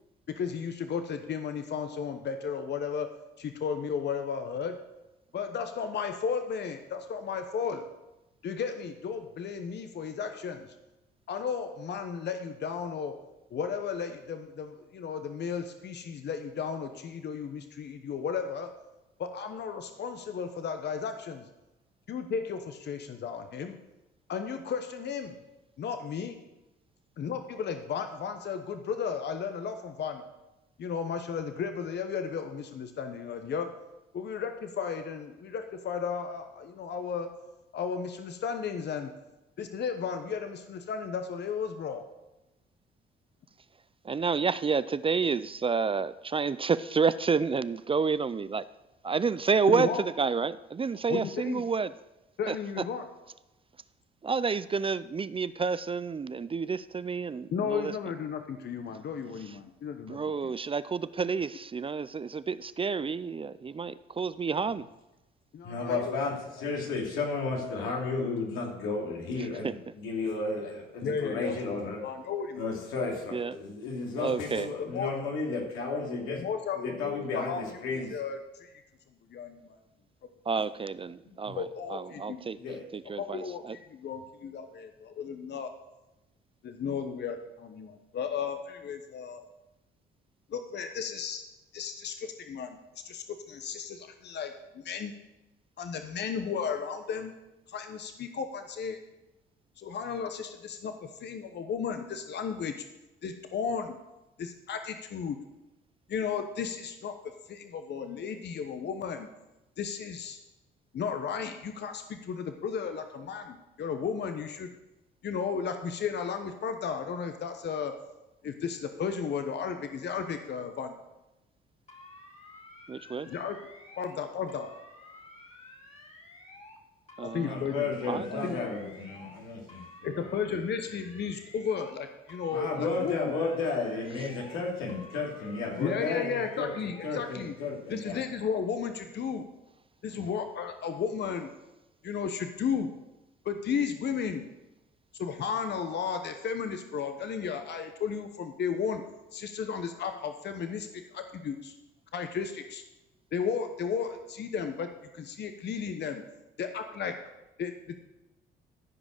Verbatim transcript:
because he used to go to the gym and he found someone better or whatever she told me or whatever I heard. But that's not my fault, mate. That's not my fault. Do you get me? Don't blame me for his actions. I know man let you down or whatever, let you, the, the, you know, the male species let you down or cheated or you mistreated you or whatever, but I'm not responsible for that guy's actions. You take your frustrations out on him and you question him, not me. Not people like Van. Van's a good brother. I learned a lot from Van. You know, mashallah, the great brother. Yeah, we had a bit of a misunderstanding earlier, but we rectified and we rectified our, you know, our our misunderstandings. And this is it, Van. We had a misunderstanding. That's what it was, bro. And now Yahya today is uh, trying to threaten and go in on me. Like, I didn't say a word to the guy, right? I didn't say a single word. Threatening you what? Oh, that he's going to meet me in person and do this to me. And no, he's not going to do nothing to you, man. Don't you worry, man. He doesn't do Bro, should I call the police? You know, it's, it's a bit scary. He might cause me harm. No, no but man, seriously, if someone wants to harm you, he would not go here and give you a, a declaration yeah, yeah, yeah. or no stress. Yeah. It's not okay. People, normally they're cowards. They just they're talking behind the screens. Oh, okay then. All right. I'll, I'll take yeah. take your advice. I, Other than that, there's no other way I can harm you, man. But uh, anyways, uh, look, man, this is it's disgusting, man. It's disgusting. And sisters acting like men, and the men who are around them can't even speak up and say, "Subhanallah, sister, this is not befitting of a woman. This language, this tone, this attitude, you know, this is not befitting of a lady, of a woman. This is not right. You can't speak to another brother like a man. You're a woman. You should, you know, like we say in our language, parda. I don't know if that's a, if this is a Persian word or Arabic. Is it Arabic, uh, Van? Which word? Yeah, parda, parda. Uh, I think it's Persian. I think it's a Persian. Basically, it means cover, like, you know. Ah, borda, borda. It means a curtain, curtain. Yeah, yeah, yeah, yeah, exactly, curtain, exactly. Curtain, this yeah. is it. This is what a woman should do. This is what a, a woman, you know, should do. But these women, subhanallah, they're feminists, bro. I'm telling you, I told you from day one, sisters on this app have feministic attributes, characteristics. They won't, they won't see them, but you can see it clearly in them. They act like, they, they,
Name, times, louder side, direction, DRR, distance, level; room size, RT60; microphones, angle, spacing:
voice 1, 0.4-3.1 3.4-4.7 5.3-7.8 8.4-10.7 11.3-13.1 13.5-18.7 19.2-21.5 22.1-23.8 24.3-25.4 25.8-26.4 27.2-30.2 30.8-33.7 34.1-37.3 37.7-39.1 39.6-42.0 49.7-50.0 51.1-51.6 52.4-53.0 57.5-60.5 65.5-66.1 71.0-71.5 72.0-72.7 74.8-75.1 76.4-77.6 78.1-78.7 79.3-79.6 81.5-82.4 83.2-85.7 86.6-89.4 90.5-91.4 91.7-92.8 93.0-95.1 95.8-97.3 97.7-99.0 99.8-100.9 101.2-102.7 103.2-104.0 104.4-105.4 106.1-107.1 107.5-109.3 109.8-110.4 110.9-114.7 115.2-117.9 118.4-120.9 123.2-123.6 124.0-124.7 127.2-127.9 128.3-128.7 130.0-133.3 135.8-137.5 137.9-139.5 140.0-141.5 142.0-142.9 143.4-144.5 145.2-149.0 149.3-151.7 152.1-152.8 153.3-154.9 155.1-156.2 156.6-157.1 157.6-158.0, left 6 dB, 55° left, 7 dB, 1.0 m, -34 dB
voice 2, 44.0-48.6 49.0-51.9 52.5-52.6 54.2-57.9 60.1-64.8 73.3-73.5 74.2-74.7 80.5-82.6 82.9-83.8 122.9-123.3 127.2-127.6 128.1-128.6, right 5 dB, 25° right, 16 dB, 0.4 m, -29 dB
voice 3, 65.6-72.0 72.5-76.4 76.7-78.2 81.4-81.6 82.6-82.8 127.3-130.3 132.5-136.7 137.0-138.2 140.1-140.3, left 3 dB, 90° left, -1 dB, 2.6 m, -33 dB
sound 1, 121.9-124.2 124.5-126.8 127.1-129.4 129.7-132.0 132.3-134.6 134.9-137.2, left 2 dB, 30° left, 2.3 m, -51 dB
13.5 x 5.1 x 6.6 m, 0.99 s
supercardioid pair, 70°, 21 cm